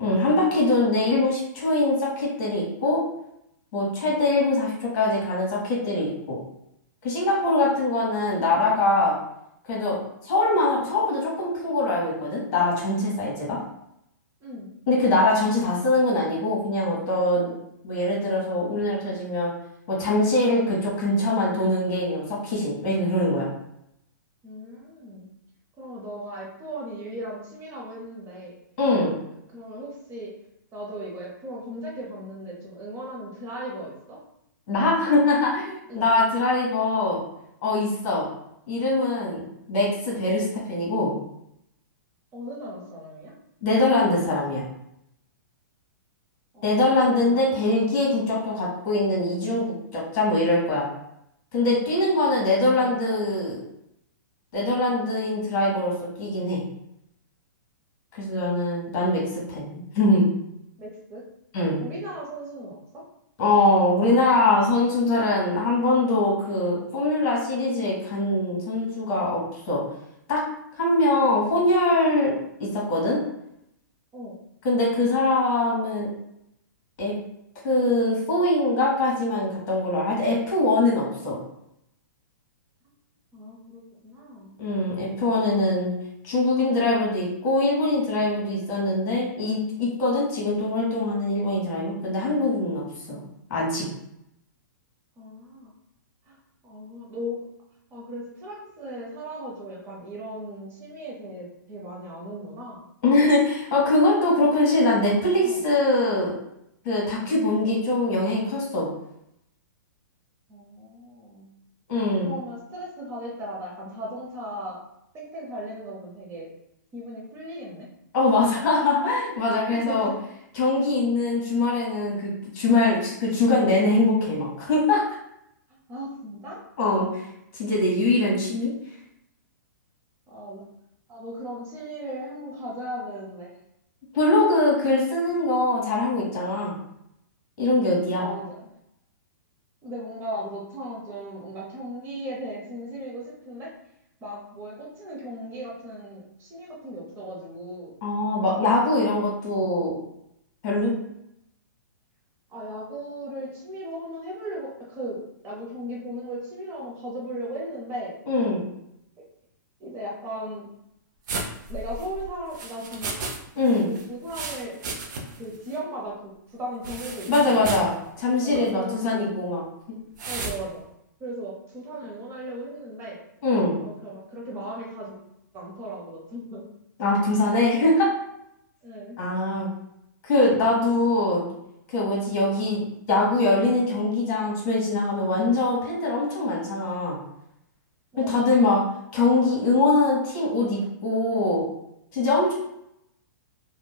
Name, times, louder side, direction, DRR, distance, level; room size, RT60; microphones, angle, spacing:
voice 1, 0.0-3.0 3.7-6.4 7.0-9.2 9.7-10.0 10.2-13.6 14.9-17.5 17.8-19.5 19.9-23.5 28.8-29.1 34.7-37.2 37.6-38.2 38.7-41.1 43.6-44.6 46.6-50.9 51.5-53.6 54.5-56.6 58.1-59.2 59.5-60.3 61.5-61.8 63.4-69.4 69.7-69.8 70.3-70.4 70.8-72.3 72.6-73.2 74.6-76.1 77.0-77.2 77.6-81.4 84.6-85.9 86.2-93.2 93.5-93.9 103.0-106.3 106.8-108.9 111.9-112.3 118.1-120.1 120.5-125.0 126.8-127.1 127.5-128.7 134.1-136.8 137.6-138.3 148.0-149.9 150.6-150.9 158.3-158.7 163.6-163.9 167.3-169.6 173.4-173.8 177.0-178.1 179.2-179.7 180.2-181.5 181.9-187.2 188.2-188.8 189.1-191.7 192.1-192.5, left 2 dB, 50° left, -3 dB, 1.2 m, -22 dB
voice 2, 14.4-14.8 24.4-25.3 25.8-28.5 29.5-30.3 30.7-34.2 35.9-36.2 42.3-43.3 46.5-47.7 52.2-52.5 52.7-53.0 60.8-61.3 61.8-63.0 74.1-74.4 83.3-84.6 93.1-93.3 95.2-95.7 96.3-96.4 96.6-97.5 97.9-102.8 104.4-104.6 105.4-105.6 110.5-111.5 112.2-114.8 115.1-116.5 116.9-117.9 119.7-120.2 125.9-126.6 130.3-130.7 131.1-133.5 138.1-138.7 139.8-143.7 144.2-147.9 149.5-149.8 152.5-158.2 159.8-160.7 161.7-163.3 163.8-164.8 165.4-167.7 168.4-169.4 170.3-170.9 171.2-173.2 173.8-175.2 175.5-176.6 178.8-179.2 188.1-188.5, equal, 25° right, -4 dB, 0.7 m, -37 dB
sound 1, 161.3-163.4 163.6-165.4 165.7-165.8 166.8-167.9 168.5-168.7 170.2-170.6, right 3 dB, 65° right, 0.5 m, -34 dB
3.0 x 2.1 x 2.2 m, 0.79 s
hypercardioid pair, 125°, 11 cm